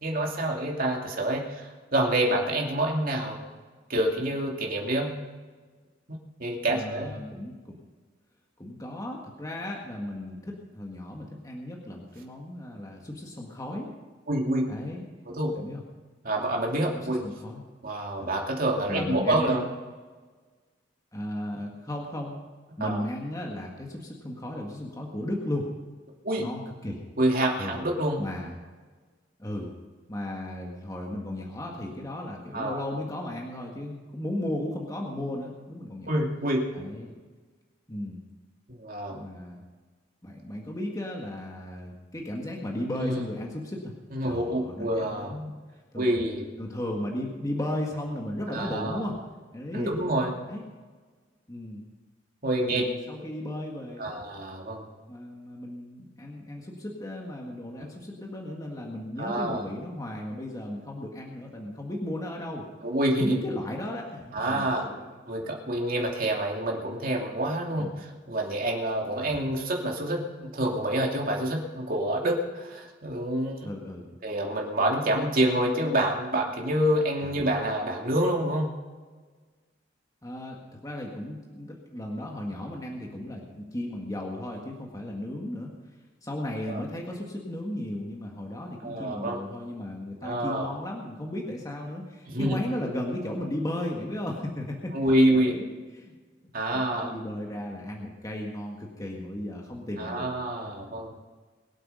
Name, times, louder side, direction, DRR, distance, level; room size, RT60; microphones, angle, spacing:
voice 1, 0.0-3.4 3.9-5.1 6.1-7.1 14.3-14.7 15.3-15.6 16.2-17.2 17.8-19.6 22.8-23.0 26.2-26.5 27.2-28.2 32.5-32.8 36.1-36.6 38.7-39.2 43.0-43.2 44.1-45.3 45.9-46.4 48.5-49.0 49.7-50.3 52.4-52.8 54.0-54.9 59.2-59.6 62.8-63.4 64.3-64.9 65.3-73.7 74.2-78.7 86.7-86.8 88.8-89.4 90.2-90.7 92.3-92.6 94.9-95.6 96.5-97.1 100.0-101.1, right 1 dB, 50° right, 0 dB, 2.8 m, -27 dB
voice 2, 6.7-7.9 8.6-13.9 14.7-15.0 15.5-15.8 16.9-17.6 18.2-18.3 18.9-19.6 21.1-22.3 22.8-25.7 26.4-27.0 27.6-27.8 28.2-28.6 29.4-29.7 30.1-36.3 36.7-37.1 37.9-38.2 39.1-39.6 40.2-43.9 44.2-45.5 45.9-46.0 46.6-49.2 49.5-49.9 50.5-50.6 51.5-51.8 52.6-54.1 55.1-62.6 63.2-65.0 67.8-68.0 69.2-69.3 73.6-74.1 77.2-77.3 80.2-85.7 86.2-95.0 95.3-96.1 96.7-100.3 100.9-101.0, left 1 dB, 20° left, -1 dB, 1.7 m, -35 dB
22.5 x 8.2 x 5.5 m, 1.4 s
head